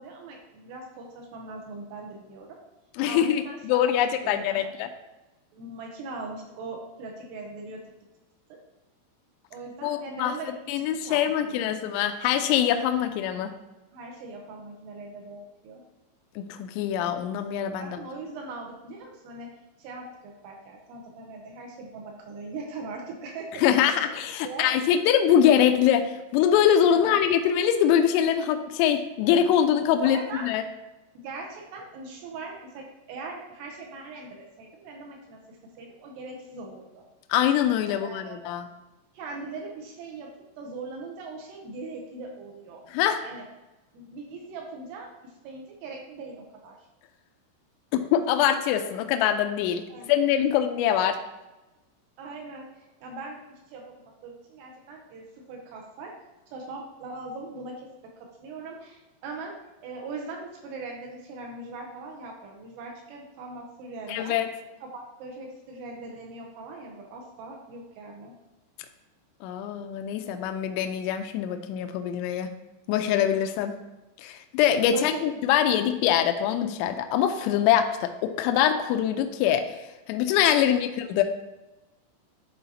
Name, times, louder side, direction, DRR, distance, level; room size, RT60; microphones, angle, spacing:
voice 1, 0.0-2.6 3.0-3.9 4.2-4.7 5.5-7.8 9.5-10.6 10.9-11.8 13.9-15.8 17.8-19.5 19.8-24.1 24.4-24.7 26.9-27.2 30.0-30.5 31.1-37.1 37.9-38.4 39.1-42.8 43.2-43.5 43.9-46.8 49.9-50.1 52.2-52.7 53.0-53.4 53.7-56.1 56.5-57.9 58.2-59.6 59.8-64.4 64.8-68.3 74.9-75.3 76.0-76.1 80.6-80.7, right 3 dB, 75° right, 0 dB, 2.8 m, -40 dB
voice 2, 3.0-4.9 9.8-10.3 10.7-13.6 16.4-18.0 23.6-30.6 37.3-38.7 42.9-43.2 47.9-51.2 64.1-64.5 69.4-72.5 72.9-73.8 74.2-79.8 80.1-81.2, left 9 dB, 85° left, 6 dB, 2.5 m, -23 dB
11.0 x 3.9 x 2.8 m, 1.0 s
omnidirectional pair, 5.2 m